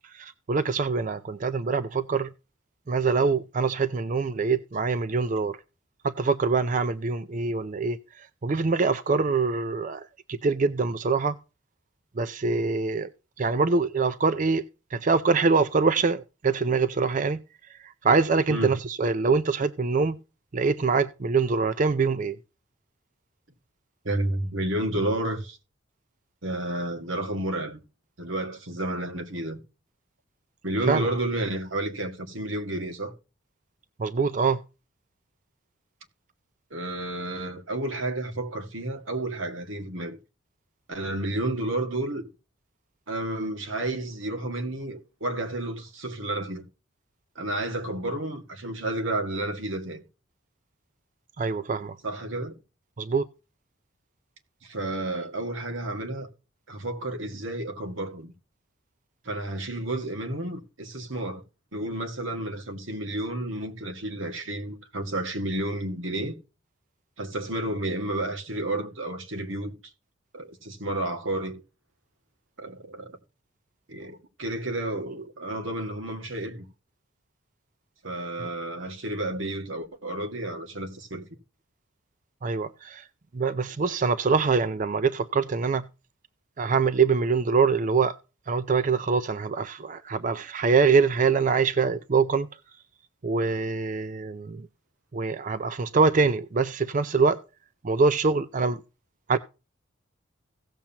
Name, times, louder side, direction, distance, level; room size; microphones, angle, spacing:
voice 1, 0.1-2.3 2.9-5.6 6.0-11.4 12.2-13.1 13.4-14.6 14.9-17.4 17.8-20.2 20.5-22.4 30.9-31.1 34.0-34.6 51.4-52.0 53.0-53.2 82.4-83.0 83.3-85.9 86.6-88.1 88.5-92.5 93.2-94.6 95.1-97.4 97.8-98.8 99.3-99.4, right 4 dB, 40° right, 0.4 m, -24 dB
voice 2, 24.0-25.6 26.4-27.8 28.2-29.6 30.6-33.1 36.7-40.2 40.9-42.3 43.1-46.6 47.4-50.0 52.0-52.5 54.6-56.3 56.7-58.3 59.2-61.4 61.7-66.4 67.2-69.7 70.3-71.6 72.6-73.2 73.9-76.7 78.0-81.2, right 1 dB, 80° right, 2.0 m, -31 dB
17.0 x 7.3 x 2.9 m
head